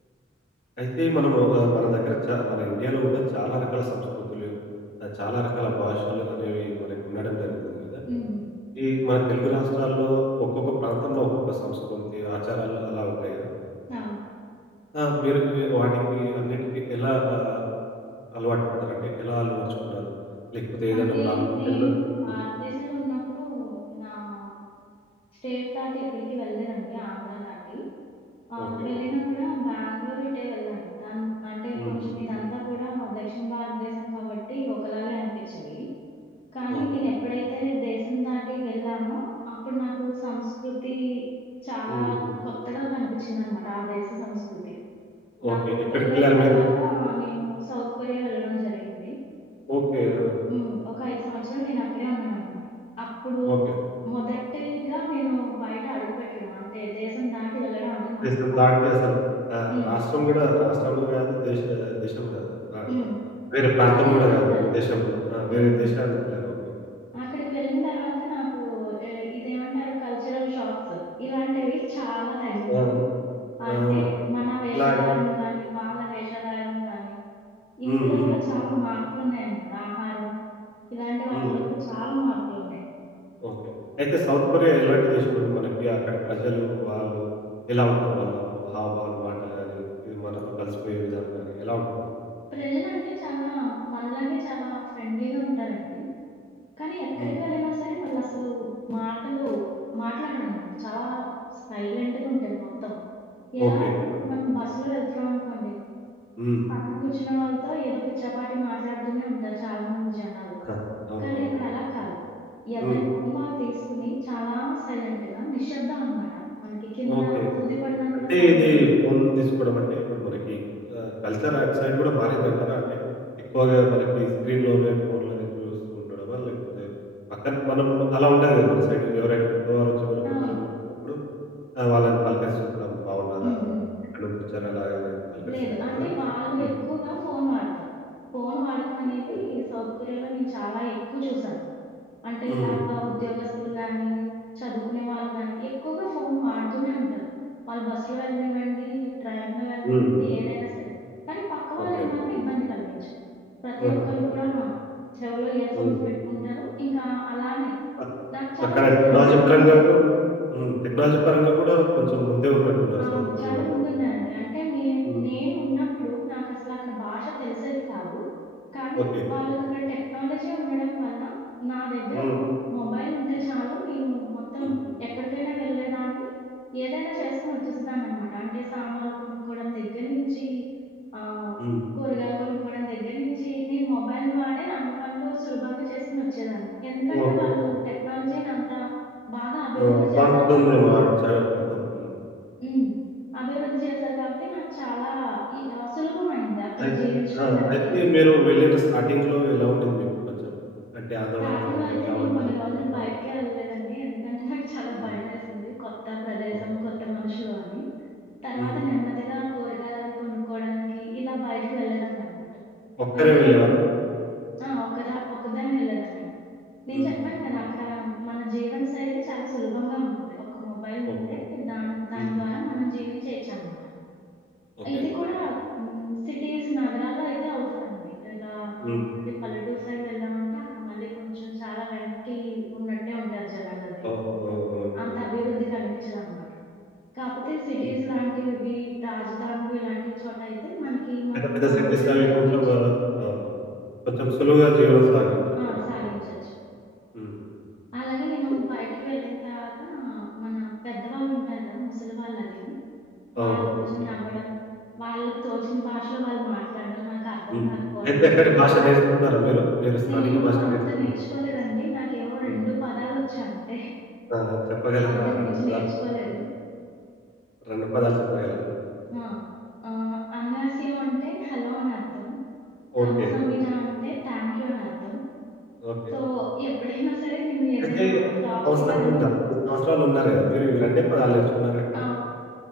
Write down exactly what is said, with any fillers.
అయితే మనము ఆహ్, మన దగ్గర చ మన ఇండియాలో గూడా చాలా రకాల సంస్కృతులు, ఆహ్, చాలా రకాల భాషలు అనేవి మనకు ఉండడం జరుగుతుంది గదా! హ్మ్. ఈ మన తెలుగు రాష్ట్రాల్లో ఒక్కొక్క ప్రాంతంలో ఒక్కొక్క సంస్కృతి, ఆచారాలు అలా ఉంటాయి గదా! అవును. ఆ! మీరు ఈ వాటికి అన్నిటికి ఎలా ఆహ్, అలవాటు పడ్డారు? అంటే ఎలా అలవరుచుకున్నారు? లేకపోతే ఏదైనా అంటే ప్రాముఖ్యమైన నేను భారతదేశంలో ఉన్నప్పుడు నా స్టేట్ దాటి ఎక్కడికి వెళ్ళలేదండి. ఆంధ్ర దాటి. ఆహ్, ఓకే. వెళ్ళినా కూడా బెంగుళూరు ఇటే వెళ్ళాను. దాన్ అంటే హుహు. కొంచెం ఇదంతా కూడా దక్షిణ భారతదేశం కాబట్టి ఒకలాగే అనిపిచ్చేది. కానీ ఓకే. నేనెప్పుడైతే దేశం దాటి వెళ్ళానో అప్పుడు నాకు సంస్కృతి చాలా హుహు. కొత్తగా కనిపించిందనమాట. ఆ దేశ సంస్కృతి. ఓకే. నాకు పెళ్ళైన ఎక్కడికెళ్లారు మీరు? తర్వాత నేను సౌత్ కొరియా వెళ్ళడం జరిగింది. ఓకే. ఆ! హ్మ్. ఒక ఐదు సంవత్సరాలు నేనక్కడే ఉన్నాననమాట. అప్పుడు ఓకే. మొదటిగా నేను బయట అడుగుపెట్టడం అంటే దేశం దాటి వెళ్ళడం అంటే నాకు దేశం చాలా దాటి అసలు ఆహ్, హ్మ్. రాష్ట్రం గూడా రాష్ట్రంలో గాదు, దేశ దేశం గాదు. ఆహ్, హ్మ్. వేరే ప్రాంతం గూడా ప్రాంతానికి గాదు. మన వెళ్ళాను. దేశంలో. ఆ! వేరే హ్మ్. దేశానికెళ్లారు. ఓకే. అక్కడికి వెళ్ళిన తర్వాత నాకు ఏ ఇదేమంటారు కల్చరల్ షాక్స్ ఇలాంటివి చాలా ఆ! తగిలాయి. ఆ! అంటే మన ఎలాంటివి? వేషధారణ గాని, వాళ్ళ వేషధారణ గాని, హ్మ్. ఇందులో హ్మ్. కూడా చాలా మార్పులున్నాయన్నమాట. ఆహారం ఇలాంటి హ్మ్. వాటిలో కూడా చాలా మార్పులున్నాయి. ఓకే. అయితే సౌత్ కొరియా ఎలాంటి దేశమండి? మనకి అక్కడి ప్రజలు, వాళ్ళు ఎలా ఉంటారు? వాళ్ళ హావభావాలు, మాటలు గాని, ఇది మనతో కలిసిపోయే విధానం గాని ఎలా ఉంటుంది? ప్రజలంటే చాలా మనలాగే చాలా ఫ్రెండ్లీగా ఉంటారండి. కానీ హ్మ్. ఎక్కడికి వెళ్ళినా సరే వాళ్ళసలు మాటలు మాట్లాడరనమాట. చాలా సైలెంట్‌గా ఉంటది మొత్తం. ఎలా ఓకే. అంటే ఇప్పుడు మనం బస్సులో వెళ్తున్నాం అనుకోండి, హ్మ్. పక్కన కూర్చున్న వాళ్ళతో ఏదో పిచ్చాపాటి మాట్లాడుతూనే ఉంటారు చాలామంది జనాలు. ఆహా! కానీ అవునవును. అక్కడ అలా కాదు. ఎవరి హ్మ్. పని వాళ్ళు తీసుకొని చాలా సైలెంట్‌గా నిశ్శబ్దం అనమాట. మనకి కింద ఓకే. సూది పడినా కూడా అంటే సౌండ్ ఇది ఉండదు. ఫోన్ తీసుకోవడం అంటే ఇప్పుడు మనకి ఆహ్, కల్చర్ అటు సైడ్ గూడా మారిందంటారా? అంటే ఎక్కువగా మనకి స్క్రీన్‌లోనే, ఫోన్‌లోనే చూస్తూ ఉండడమా? లేకపోతే పక్కన మనం అలా ఉండదు గదా! మన సైడ్ ఎవరైనా కొత్తవారొచ్చి మన అవును. పక్కన కూర్చున్నప్పుడు ఆహ్, వాళ్ళని పలకరిస్తుంటాం. బాగున్నారా? హ్మ్. హ్మ్. ఎక్కడి నుంచొచ్చారు? అలాగని లేదు. పలకరిస్తుంటాం అంటే గదా! వాళ్ళు హ్మ్. ఎక్కువగా ఫోను వాడతారు. ఫోను వాడకం అనేది ఓకే. సౌత్ కొరియాలో నేను చాలా ఎక్కువ చూసాను. అంటే హ్మ్. ఇలాగా ఉద్యోగస్తులు గాని, చదువుకునే వాళ్ళు గాని ఎక్కువగా ఫోను వాడుతూనే ఉంటారు. వాళ్ళు బస్సులో వెళ్ళనివ్వండి, ట్రైన్‌లో హ్మ్. వెళ్ళనివ్వండి హ్మ్. ఏదైనా సరే. కానీ పక్క ఓకే. వాళ్ళకి మాత్రం ఇబ్బంది కలిగించరు. ప్రతి ఆహా! ఒక్కళ్ళు కూడా చెవులో ఇయర్ హ్మ్. ఫోన్స్ పెట్టుకుంటారు. ఇంకా అలానే అ నాకు చాలా అక్కడ టెక్నాలజీ విచిత్రంగా పరంగా అనిపించింది. గూడా హ్మ్. టెక్నాలజీ పరంగా గూడా కొంచెం ముందే ఉన్నట్టున్నారు అవును. సౌత్ కొరియా చాలా వాళ్ళు. ముందున్నారండి. అంటే మే హ్మ్. నేను ఉన్నప్పుడు నాకసలు అక్కడ భాష తెలిసేది కాదు. కానీ ఓకే. వాళ్ళకక్కడ టెక్నాలజీ ఉండడం వల్ల నా దగ్గర హ్మ్. ఒక మొబైల్ ఉంటే చాలు నేను మొత్తం హుహు. ఎక్కడికైనా వెళ్ళేదాన్ని. ఏదైనా చేసుకొని వచ్చేసేదాన్ననమాట. అంటే సామాన్లు కొనుక్కోవడం దగ్గర నుంచి ఆహ్, హ్మ్. కూరగాయలు కొనుక్కోవడం దగ్గర నుంచి నేను మొబైల్ వాడే అన్ని పనులు సులభంగా చేసుకొని వచ్చేదాన్ని. ఎందుకంటే ఓకే. వాళ్ళు టెక్నాలజీని అంత బాగా ఆ! అభివృద్ధి చేశారు అడ్వాన్స్‌డ్ ఉందేమో కాబట్టి అటు సైడ్ మొత్తం. హ్మ్. హ్మ్. అభివృద్ధి చేశారు కాబట్టి నాకు చాలా ఈ ఆహ్, సులభమైంది అక్కడ అయి ఆ! జీవించడం గాని అయితే మీరు వెళ్ళిన స్టార్టింగ్‌లో ఎలా ఉండింది మీకు కొంచెం? అంటే ఆందోళనగా స్టార్టింగ్‌లో అయితే ఎలా నేను కొన్ని ఉంటారు? రోజులు ఆ! బయటికే వెళ్ళలేదండి. ఎందుకంటే నాకు చాలా హ్మ్. భయమేసింది. కొత్త ప్రదేశం, ఓకే. కొత్త మనుషులు అని. తర్వాత హ్మ్. నెమ్మదిగా కూరగాయలవి కొనుక్కోవడానికి ఇలా బయటికి వెళ్ళేదాన్ననమాట. ఒక్కరే వెళ్ళేవారా? వెళ్ళేటప్పుడు ఆ! ఒక్కదా ఒక్కదాన్నే వెళ్ళేదాన్నండి. నేను హుహు. చెప్పాను కదా! అక్కడ మన జీవన శైలి చాలా సులభంగా ఉంటుంది. ఒక మొబైల్ ఉంటే ఓకే. దాన్ దాని హుహు. ద్వారా మనం జీవించేయొచ్చనమాట. ఓకే. ఇది కూడా హ్మ్. సిటీస్ నగరాల్లో అయితే అవుతదండి. ఇలా హ్మ్. మళ్ళీ పల్లెటూరు సైడ్ వెళ్ళామంటే అక్కడ మళ్ళీ కొంచెం చాలా వెనక్కి ఉన్నట్టే ఉంటారు జనాలది. ఓహ్! ఓహ్! ఓహ్! అంత ఓకే. అభివృద్ధి కనిపించదనమాట. కాపోతే హ్మ్. సిటీస్ లాంటివి, రాజధానులు ఇలాంటి చోట అయితే మనకి పెద్ద మనం పెద్ద సిటీస్ అవి మామూలుగా కొంచెం జీవించొచ్చు. ఆహ్, అవునవును. కొంచెం సులువుగా జీవనం ఆ! సాగించొచ్చంటారు. సాగించొచ్చు. హ్మ్. అలాగే నేను బయటికి వెళ్ళిన తర్వాత మన పెద్దవాళ్ళుంటారు కదా! ముసలి వాళ్ళదిని. వాళ్ళు అవునవును. కొంచెం నవ్వడం, వాళ్ళకి తోచిన భాషలో వాళ్ళు మాట్లాడడం, నాకర్థం హ్మ్. అయితే కాకపోవడం. అక్కడి భాష నేర్చుకున్నారా మీరు? మీరు స్థానిక నేను భాష అంత నేర్చుకున్నారా? నేర్చుకోలేదండి. నాకేవో హ్మ్. రెండు పదాలొచ్చు అంతే. ఆ! చెప్పగలరా అంతకు రెండు మించి పదాలు? నేర్చుకోలేదు. రెండు పదాలు చెప్పగలరా? ఆ! ఆహ్, అన్నోసియో అంటే హలో అని అర్థం. ఓకే. కామ్సామిదా అంటే థాంక్ యూ అని అర్థం. ఓకే. సో, ఎప్పుడైనా సరే నేను అయితే ఏదైనా షాప్‌కి సంవత్సరం వెళ్ళినప్పుడు 2 సంవత్సరాలున్నారు గదా! మీరు ఇవి రెండే పదాలు నేర్చుకున్నారా అక్కడ? అవును.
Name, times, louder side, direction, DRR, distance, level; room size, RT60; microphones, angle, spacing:
voice 1, 0.8-4.5 5.0-8.0 8.7-10.5 10.8-13.5 14.9-17.6 18.3-20.1 20.5-21.9 22.2-22.3 28.6-28.9 31.7-32.2 36.7-36.8 41.9-42.3 45.4-46.6 49.7-50.4 53.4-53.7 58.2-59.1 59.5-62.9 63.5-66.7 72.7-73.0 73.6-74.1 74.7-75.0 77.8-78.3 81.3-81.5 83.4-83.5 84.0-87.3 87.7-92.1 97.1-97.3 103.6-104.2 106.4-106.6 110.6-110.8 111.1-111.5 112.8-113.0 117.0-117.5 118.3-120.6 120.9-123.0 123.5-126.9 127.4-131.2 131.7-133.6 134.2-135.5 135.9-136.1 136.6-136.7 139.3-139.4 142.5-142.8 149.8-150.4 152.0-152.1 153.8-154.0 155.7-156.0 158.8-160.0 160.5-163.7 165.0-165.2 169.0-169.2 172.1-172.4 174.6-174.9 181.6-181.8 187.1-187.7 189.8-192.1 196.8-196.9 197.3-200.5 200.9-202.5 202.9-203.1 204.9-205.1 208.6-208.8 213.0-213.8 216.9-217.1 221.1-221.2 222.1-222.4 224.8-225.0 228.8-229.1 234.0-235.2 237.8-237.9 241.3-243.5 244.1-246.0 247.1-247.3 253.4-253.7 257.5-257.7 258.0-261.1 262.4-262.6 264.3-264.6 264.8-265.9 267.6-268.6 272.9-273.3 275.8-275.9 278.0-278.2 278.6-279.3 279.6-281.8, equal, 55° left, -5 dB, 2.4 m, -22 dB
voice 2, 8.0-8.5 13.9-14.2 20.9-24.5 25.4-27.8 28.5-35.9 36.5-41.2 41.6-44.8 45.4-49.2 50.5-52.6 53.0-53.7 54.0-58.8 59.7-60.0 62.9-63.2 63.9-64.6 65.5-65.9 67.1-73.0 73.6-77.2 77.8-80.4 80.9-82.8 92.5-96.1 96.8-99.7 99.9-101.3 101.7-103.0 103.5-105.8 106.7-110.6 111.2-112.2 112.6-119.1 130.2-130.6 133.4-133.9 135.4-137.9 138.3-141.6 142.2-144.2 144.5-147.3 147.7-150.9 151.3-153.1 153.6-154.7 155.1-157.7 158.3-159.8 163.0-168.3 168.7-176.3 176.7-180.6 181.1-181.6 181.9-188.9 189.3-191.0 192.6-193.0 193.3-198.2 201.4-207.9 208.4-212.5 213.1-213.8 214.6-216.4 216.9-223.8 224.8-234.1 234.9-236.6 237.1-242.5 245.5-246.5 247.9-252.7 253.4-254.6 255.0-258.9 260.0-263.9 265.0-266.5 269.1-269.4 269.8-272.4 273.0-275.2 276.1-279.2 281.9-282.1, equal, 30° left, -6 dB, 1.0 m, -29 dB
11.5 x 7.8 x 3.3 m, 2.2 s
head